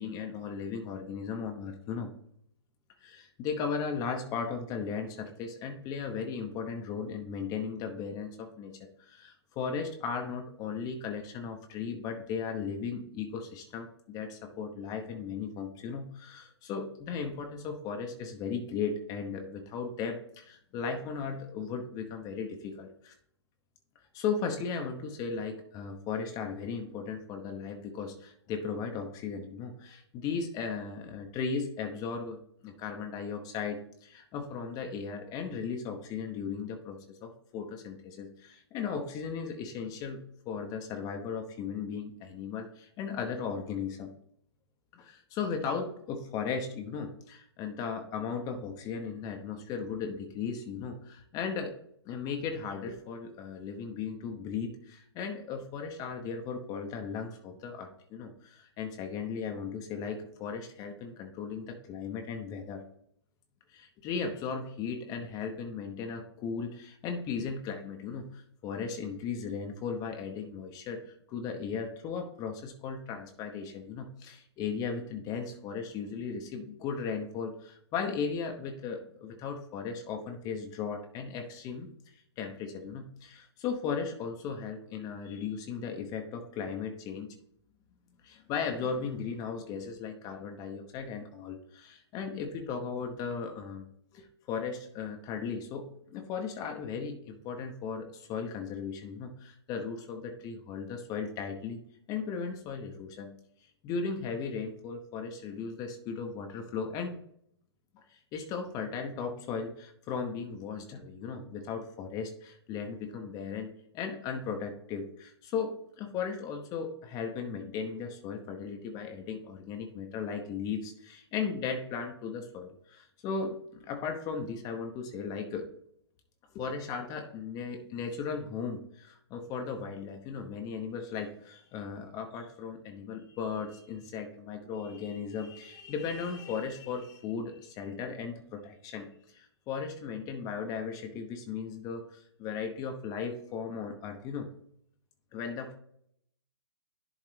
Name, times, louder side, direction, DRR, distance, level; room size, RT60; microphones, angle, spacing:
voice 1, 0.0-2.1 3.0-23.1 24.1-32.4 32.6-40.2 40.4-44.1 44.9-51.7 52.1-62.8 63.7-81.9 82.1-87.3 88.2-93.9 94.1-101.8 102.1-103.3 103.8-107.2 107.9-125.7 126.5-144.5 145.3-145.8, left 5 dB, 25° left, 4 dB, 0.9 m, -36 dB
11.0 x 3.8 x 3.3 m, 0.67 s
figure-of-eight pair, 125°, 15 cm